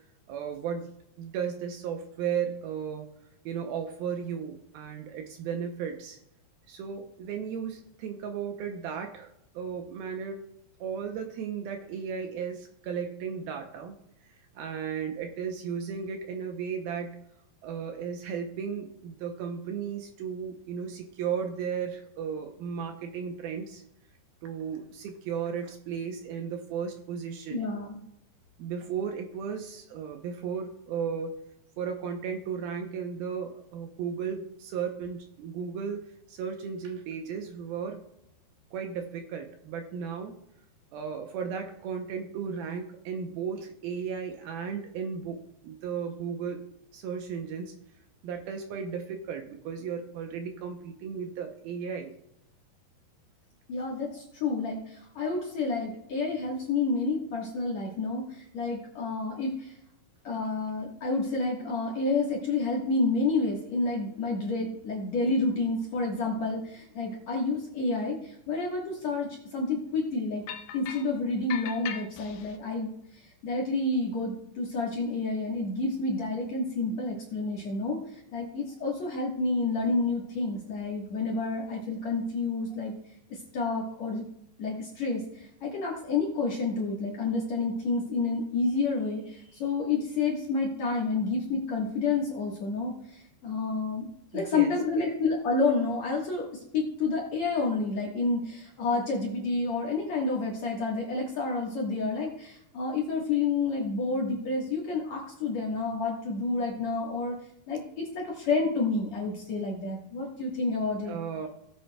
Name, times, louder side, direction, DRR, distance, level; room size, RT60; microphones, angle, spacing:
voice 1, 0.3-0.9 1.2-3.1 3.5-6.2 6.7-10.4 10.8-14.0 14.6-17.2 17.6-23.8 24.4-27.6 28.6-31.4 31.8-36.0 36.3-38.0 38.7-40.3 40.9-46.6 46.9-47.7 48.2-52.1 94.3-94.7 111.1-111.5, right 7 dB, 75° right, 4 dB, 2.4 m, -35 dB
voice 2, 27.5-28.0 53.7-59.8 60.2-70.4 70.7-82.9 83.3-84.2 84.6-94.1 94.3-107.3 107.7-111.2, left 3 dB, 55° left, -3 dB, 2.1 m, -29 dB
sound 1, 70.5-71.1 71.5-72.6, left 9 dB, 80° left, 2.8 m, -39 dB
18.0 x 8.2 x 2.3 m, 0.81 s
omnidirectional pair, 4.9 m